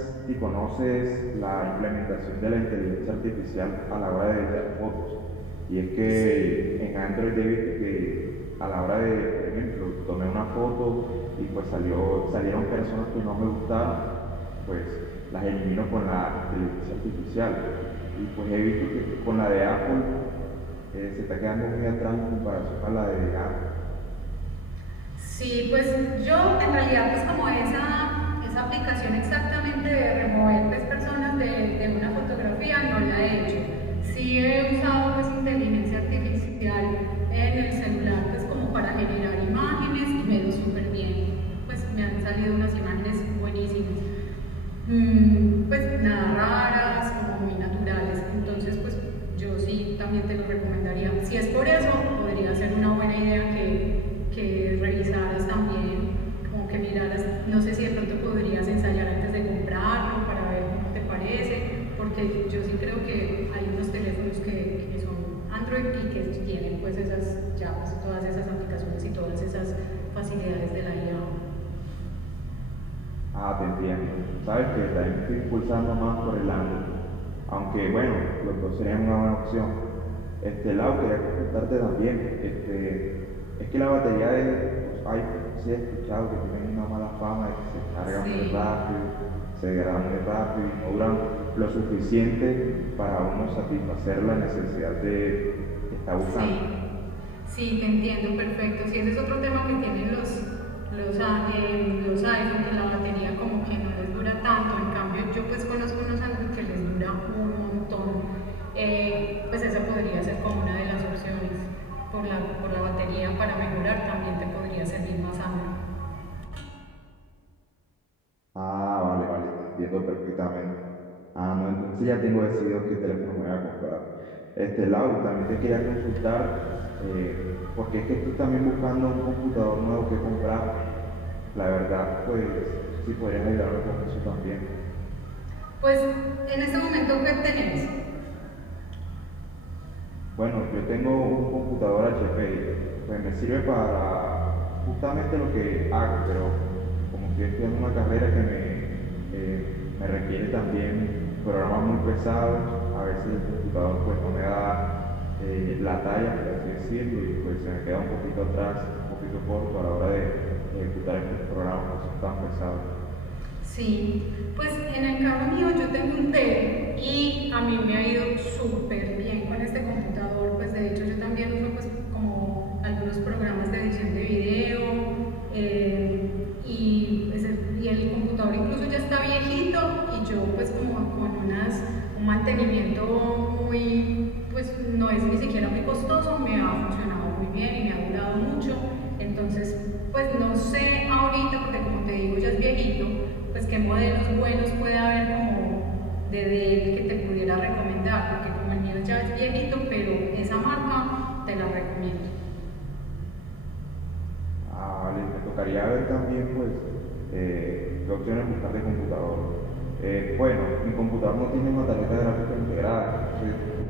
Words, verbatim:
y conoces la implementación de la inteligencia artificial a la hora de editar fotos. Y es que en Android he visto que a la hora de, por ejemplo, tomé una foto y pues salió, salieron personas que no me gustaron, pues las elimino con la inteligencia artificial. Y pues he visto que con la de Apple eh, se está quedando muy atrás en comparación a la de Android. Sí, pues yo en realidad pues como esa, esa aplicación exactamente de remover tres personas de, de una fotografía no la he hecho. Sí he usado pues inteligencia artificial en el celular pues como para generar imágenes y me dio súper bien, pues me han salido unas imágenes buenísimas, mm, pues nada raras, como muy naturales, entonces pues yo sí también te lo recomendaría. Si es por eso, podría ser una buena idea que, que revisaras también, como que miraras, no sé si de pronto podrías ensayar antes de comprarlo para ver cómo te parece, porque yo sí creo que hay unos teléfonos que, que son Android y que tienen pues esas ya pues, todas esas aplicaciones y todas esas facilidades de la I A. Ah, te entiendo. Sabes que también estoy impulsando más por el Android, aunque bueno, los dos serían una buena opción. Este lado quería comentarte también, este, es que la batería de los iPhones, sí he escuchado que tienen una mala fama de que se cargan sí. muy rápido, se degradan muy rápido y no duran lo suficiente para uno satisfacer la necesidad de que está buscando. Sí, sí, te entiendo, perfecto. Sí, ese es otro tema que tienen los, los, eh, los iPhones, que la batería como que no les dura tanto. En cambio, yo pues conozco unos Android que les dura un montón. Eh, pues esa podría ser como una de las opciones. Por la, por la batería para mejorar también te podría servir más Android. Ah, vale, vale, entiendo perfectamente. Ah, no, entonces ya tengo decidido qué teléfono me voy a comprar. Este, Laura, también te quería consultar, eh, porque es que estoy también buscando un computador nuevo que comprar. La verdad, pues, sí podrías ayudarme con eso también. Pues, en este momento, ¿qué tenés? Bueno, yo tengo un computador H P, pues me sirve para justamente lo que hago, pero como que estoy en una carrera que me, eh, me requiere también programas muy pesados, a veces el computador pues no me da eh, la talla, por así decirlo, y pues se me queda un poquito atrás, un poquito corto a la hora de ejecutar estos programas que son tan pesados. Sí, pues en el caso mío yo tengo un Dell y a mí me ha ido súper bien con este computador, pues de hecho yo también uso pues como algunos programas de edición de video eh, y, pues, y el computador incluso ya está viejito y yo pues como con unas, un mantenimiento muy, pues no es ni siquiera muy costoso, me ha funcionado muy bien y me ha durado mucho, entonces pues no sé ahorita porque como te digo ya es viejito, pues qué modelos buenos puede haber como de Dell que te pudiera recomendar, porque como el mío ya es viejito, pero esa marca te la recomiendo. Ah, vale, me tocaría ver también pues eh, qué opciones buscar de computador. Eh, bueno, mi computador no tiene una tarjeta gráfica integrada, entonces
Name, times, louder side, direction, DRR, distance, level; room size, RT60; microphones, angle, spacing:
voice 1, 0.0-4.9 5.7-8.2 8.6-11.0 11.4-14.0 14.7-17.6 18.2-20.1 20.9-23.6 73.3-74.2 74.5-76.8 77.5-79.7 80.4-83.0 83.6-85.8 86.1-89.1 89.6-91.2 91.6-92.6 93.0-95.3 96.1-96.6 118.5-120.7 121.3-126.5 127.0-127.4 127.8-131.0 131.5-132.6 133.1-134.6 140.4-142.6 143.1-144.4 144.9-146.5 147.1-148.8 149.3-149.7 150.0-151.1 151.4-152.6 152.9-154.7 155.4-158.8 159.5-160.3 160.7-161.2 161.5-161.8 162.2-162.8 204.6-206.7 207.3-207.8 208.1-209.4 210.0-213.1 213.4-213.6, right 1 dB, 15° right, -5 dB, 2.8 m, -27 dB
voice 2, 25.4-25.9 26.3-28.1 28.5-30.8 31.1-32.1 32.4-33.4 34.2-36.0 36.6-36.9 37.3-38.2 38.5-41.1 41.9-43.7 44.9-48.8 49.4-53.7 54.4-56.0 56.5-57.2 57.5-61.4 62.0-63.2 63.5-64.6 65.5-66.1 66.5-66.6 66.8-67.2 67.6-67.7 68.0-68.2 69.2-69.3 69.5-69.6 70.4-71.1 88.2-88.5 96.4-96.6 97.6-100.3 100.9-105.2 105.7-106.4 106.7-108.1 108.8-109.1 109.6-111.0 111.2-111.5 112.1-115.6 135.8-136.0 136.5-137.7 163.8-164.0 164.6-166.7 167.0-168.3 168.6-171.7 172.1-172.5 172.8-175.0 175.5-176.1 176.7-179.9 180.3-181.7 182.2-184.0 184.5-188.8 189.2-189.7 190.1-191.5 191.7-193.1 193.5-195.8 196.3-198.2 198.6-199.6 199.9-201.0 201.5-202.1, right 2 dB, 35° right, 1 dB, 5.1 m, -25 dB
26.5 x 15.0 x 7.3 m, 2.4 s
wide cardioid pair, 100°, 38 cm